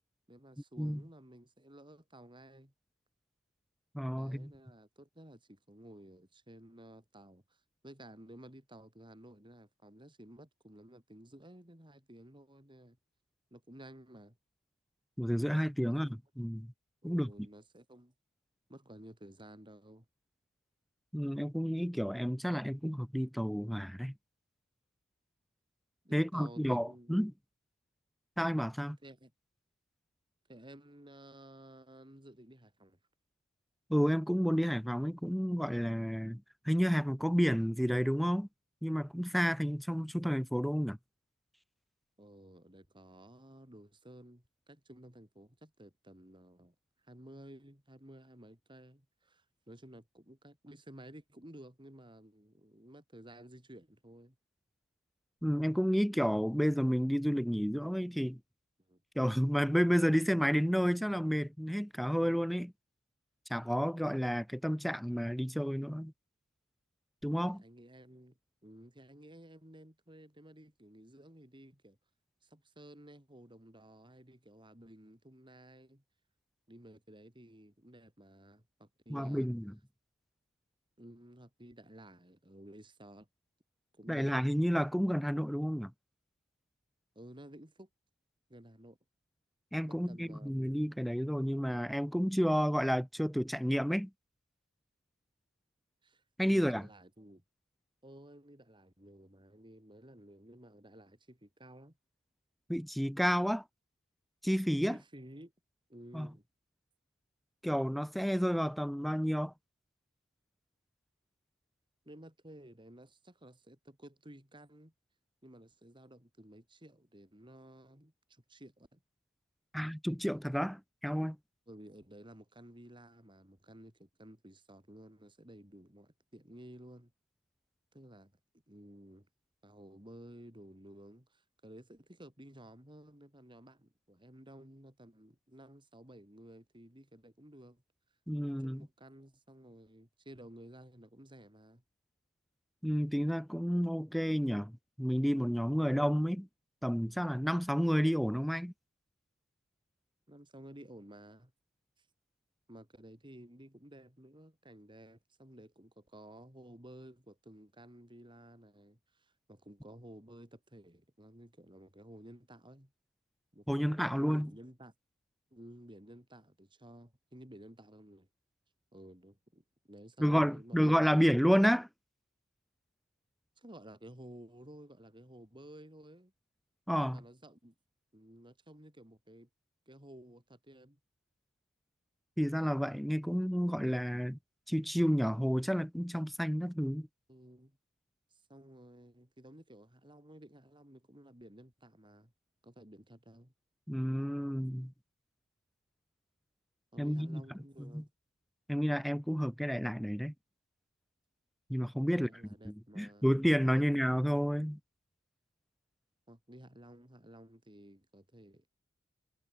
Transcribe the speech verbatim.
Nếu mà Ừ. xuống là mình sẽ lỡ tàu ngay. Ờ, thì Đấy nên là tốt nhất là chỉ có ngồi ở trên ờ, tàu. Với cả nếu mà đi tàu từ Hà Nội đến Hải Phòng chắc chỉ mất cùng lắm là tiếng rưỡi đến hai tiếng thôi, nên là nó cũng nhanh mà. một tiếng rưỡi hai tiếng à? Ừ. Ừ, Cũng được nhỉ. nó sẽ không mất quá nhiều thời gian đâu. Ừ, em cũng nghĩ kiểu em chắc là em cũng hợp đi tàu hỏa đấy. Thế Đi còn tàu thì kiểu ừ? Sao anh bảo sao? thế, thế em ờ, dự định đi Hải Phòng à? Ừ, em cũng muốn đi Hải Phòng ấy, cũng gọi là hình như Hải Phòng có biển gì đấy đúng không, nhưng mà cũng xa thành trong trung tâm thành phố đúng không nhỉ? Ờ, ở đây có Đồ Sơn, cách trung tâm thành phố chắc từ tầm uh, hai mươi hai mươi hai mấy cây. Nói chung là cũng cách, đi xe máy thì cũng được nhưng mà mất thời gian di chuyển thôi. Ừ, em cũng nghĩ kiểu bây giờ mình đi du lịch nghỉ dưỡng ấy thì kiểu mà bây bây giờ đi xe máy đến nơi chắc là mệt hết cả hơi luôn ấy, chả có gọi là cái tâm trạng mà đi chơi nữa đúng không? Anh nghĩ em ừ, thì anh nghĩ em nên thuê, nếu mà đi kiểu nghỉ dưỡng thì đi kiểu Sóc Sơn hay Hồ Đồng Đò, hay đi kiểu Hòa Bình, Thung Nai. Đi mấy cái đấy thì cũng đẹp mà. Hoặc đi Hòa à, Bình à? ừ, hoặc đi Đại Lải ở resort cũng Đại đẹp. Lải hình như là cũng gần Hà Nội đúng không nhỉ? Ừ, nó Vĩnh Phúc, gần Hà Nội. Em Mất cũng nghe tầm mọi uh, người đi cái đấy rồi nhưng mà em cũng chưa gọi là chưa thử trải nghiệm ấy. Anh đi đi rồi Đại à? Lải thì ô anh đi Đại Lải nhiều mà, anh đi mấy lần rồi nhưng mà ở Đại Lải chi phí cao lắm. Vị trí cao á? Chi phí Chi á? phí ừ. Ờ, kiểu nó sẽ rơi vào tầm bao nhiêu? Nếu mà thuê ở đấy nó chắc là sẽ tùy tùy căn, nhưng mà nó sẽ dao động từ mấy triệu đến uh, chục triệu ấy. À, chục triệu thật á eo ơi. Bởi vì ở đấy là một căn villa, mà một căn như kiểu căn resort luôn, nó sẽ đầy đủ mọi tiện nghi luôn. Tức là um, cả hồ bơi, đồ nướng. Cái đấy sẽ thích hợp đi nhóm hơn, nếu mà nhóm bạn của em đông là tầm năm sáu bảy người thì đi cái đấy cũng được. Ở chung Ừm, một căn xong rồi chia đầu người ra thì nó cũng rẻ mà. ừm, tính ra cũng ok nhỉ, mình đi một nhóm người đông ấy, tầm chắc là năm sáu người đi ổn không anh? Năm sáu người đi ổn mà. Mà cái đấy thì đi cũng đẹp nữa, cảnh đẹp, xong đấy cũng có có hồ bơi của từng căn villa này, và cũng có hồ bơi tập thể, nó như kiểu là một cái hồ nhân tạo ấy, một Hồ nhân cái tạo luôn? biển nhân tạo. Ừ, biển nhân tạo để cho, hình như biển nhân tạo không rồi. Ừ, đấy, đấy Được xong gọi rồi mọi được người gọi là biển luôn á? chắc gọi là cái hồ thôi, gọi là cái hồ bơi thôi ấy. Nhưng Ờ, mà nó rộng. Ừ, nó trông như kiểu một cái cái hồ thật ấy em. thì ra là vậy, nghe cũng gọi là chill chill nhỏ, hồ chắc là cũng trong xanh các thứ. Ừ. Xong rồi thì giống như kiểu Hạ Long ấy, vịnh Hạ Long thì cũng là biển nhân tạo mà, có phải biển thật đâu. Ừm, Còn đi em nghĩ Hạ Long là cũng được. em nghĩ là em cũng hợp cái đại loại đấy đấy, nhưng mà không biết là Đại Lải đẹp mà. đối tiền nó như nào thôi. Hoặc đi Hạ Long, Hạ Long thì có thể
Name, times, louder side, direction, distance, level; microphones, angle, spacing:
voice 1, 0.3-2.7 4.1-13.0 13.5-14.4 15.8-16.1 17.0-18.1 18.7-20.1 26.0-27.1 29.0-29.3 30.5-33.0 42.2-46.8 47.1-54.4 58.9-59.0 67.5-68.4 68.6-72.0 72.4-76.0 76.7-79.5 81.0-83.3 83.9-84.5 85.0-85.1 87.2-87.9 88.5-89.0 89.9-90.5 96.0-97.4 98.0-102.0 104.9-105.5 105.9-106.4 112.1-114.9 115.4-119.0 121.7-127.1 127.9-128.3 128.7-129.3 129.6-137.8 138.4-141.8 150.3-151.5 152.0-152.1 152.7-162.9 163.5-164.9 165.5-168.3 168.9-171.3 173.6-176.3 177.0-177.7 178.1-179.5 179.9-181.0 183.3-183.4 187.3-187.8 188.3-192.3 192.6-193.5 196.9-198.1 202.1-203.3 203.7-203.9 206.3-208.7, right 1 dB, 25° right, 5.6 m, -54 dB
voice 2, 3.9-4.5 15.2-16.7 17.0-17.3 21.1-24.1 26.1-27.3 28.4-29.0 33.9-38.5 38.8-41.0 55.4-58.4 59.2-62.7 63.5-66.1 67.2-67.6 79.1-79.7 84.1-85.9 89.7-94.1 96.4-96.8 102.7-103.6 104.4-105.0 106.1-106.3 107.6-109.5 119.7-121.4 138.3-138.9 142.8-146.5 146.8-148.7 163.7-164.5 170.2-171.9 176.9-177.2 182.4-184.4 184.7-187.1 193.9-194.9 197.0-197.4 197.8-198.0 198.7-200.3 201.7-202.3 202.6-204.8, equal, ahead, 0.4 m, -31 dB
head